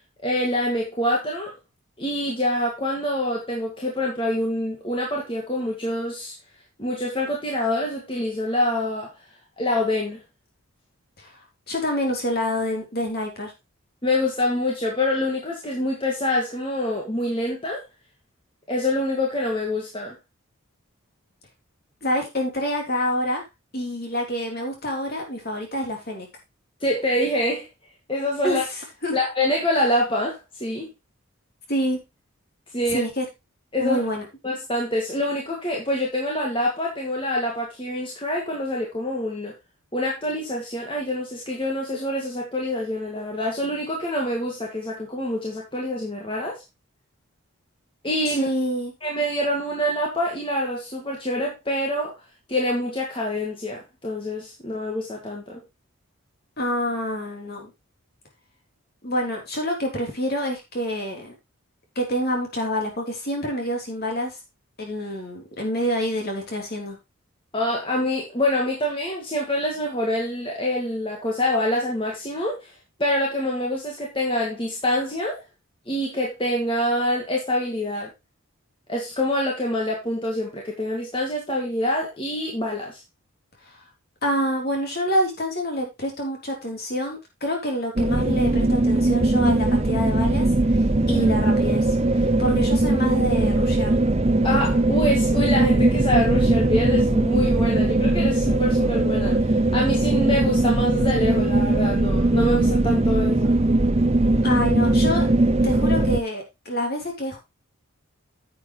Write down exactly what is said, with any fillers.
eh, la M cuatro y ya cuando tengo que, por ejemplo, hay un- una partida con muchos, muchos francotiradores, utilizo la, la Oden. Yo también usé el lado de, de sniper. Me gusta mucho, pero lo único es que es muy pesada, es como muy lenta. Eso es lo único que no me gusta. ¿Sabes? Entré acá ahora y la que me gusta ahora, mi favorita es la Fennec. Te, te dije, esas son la, la Fene con la Lapa, sí. Sí, Sí, sí, es que es esas muy son buena. bastantes. Lo único que, pues yo tengo la Lapa, tengo la Lapa Kirin Scribe cuando salió como un, una actualización. Ay, yo no sé, es que yo no sé sobre esas actualizaciones, la verdad. Eso es lo único que no me gusta, que sacan como muchas actualizaciones raras. Y Sí, que me dieron una Lapa y la verdad es súper chévere, pero tiene mucha cadencia, entonces no me gusta tanto. ah, no. Bueno, yo lo que prefiero es que, que tenga muchas balas, porque siempre me quedo sin balas en, en medio ahí de lo que estoy haciendo. Ah, a mí, bueno, a mí también siempre les mejoro el, el- la cosa de balas al máximo, pero lo que más me gusta es que tengan distancia y que tengan estabilidad. Es como lo que más le apunto siempre, que tengan distancia, estabilidad y balas. Ah, bueno, yo a la distancia no le presto mucha atención. Creo que lo que más le presto atención yo es la cantidad de balas y la rapidez, porque yo soy más de rushear. Ah, uy, es- uy, la gente que sabe rushear bien es muy buena. Yo creo que eres súper, súper buena. A mí sí me gusta más desde lejos, la verdad, no, no me gusta tanto eso. Ay, no, yo te juro que las veces que he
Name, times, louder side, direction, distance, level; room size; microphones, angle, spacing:
voice 1, 0.2-1.5 2.0-6.3 6.8-9.1 9.6-10.2 14.0-17.8 18.7-20.2 26.8-27.7 28.1-28.6 29.1-30.9 32.7-33.0 33.7-34.0 34.4-39.5 39.9-46.6 48.0-48.5 49.0-52.1 52.5-55.6 67.5-72.7 73.0-75.4 75.9-78.1 78.9-83.0 91.0-91.3 94.4-103.6, left 1 dB, 25° left, 2.2 m, -26 dB
voice 2, 11.7-13.5 22.0-23.4 23.7-26.3 28.4-29.2 31.7-32.0 32.9-33.3 33.8-34.3 48.3-48.9 56.6-57.7 59.0-61.3 62.0-64.4 64.8-67.0 84.2-94.0 104.4-105.3 105.6-107.4, equal, 45° left, 3.4 m, -27 dB
sound 1, 88.0-106.2, right 2 dB, 30° right, 0.6 m, -20 dB
9.8 x 8.1 x 3.2 m
head